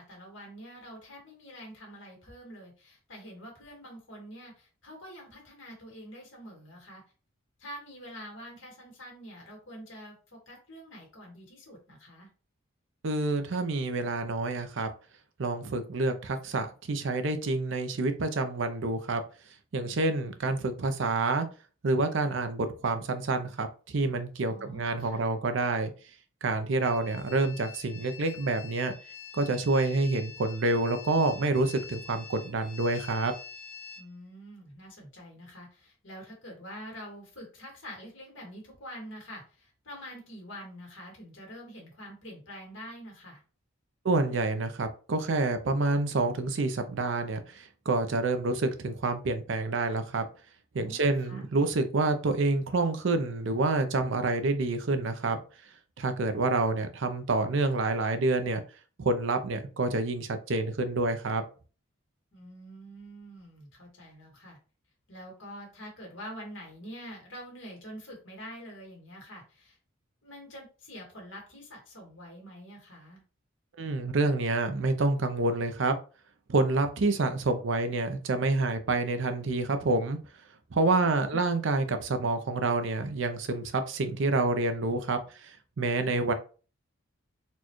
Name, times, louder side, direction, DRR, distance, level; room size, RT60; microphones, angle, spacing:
voice 1, 0.0-7.0 7.6-12.3 24.4-25.3 34.0-43.4 50.7-51.5 62.3-64.6 65.1-69.8 70.2-73.2 81.0-81.5, equal, 65° left, 0 dB, 1.7 m, -46 dB
voice 2, 13.0-14.9 15.4-19.2 19.7-21.5 21.8-25.9 26.4-28.9 29.3-33.3 44.0-50.3 50.7-55.4 56.0-58.6 59.0-61.4 73.8-76.0 76.5-80.2 80.7-86.3, right 3 dB, 60° right, 8 dB, 0.5 m, -28 dB
sound 1, 26.8-34.0, left 7 dB, 85° left, 0.6 m, -46 dB
4.2 x 2.3 x 3.0 m, 0.36 s
head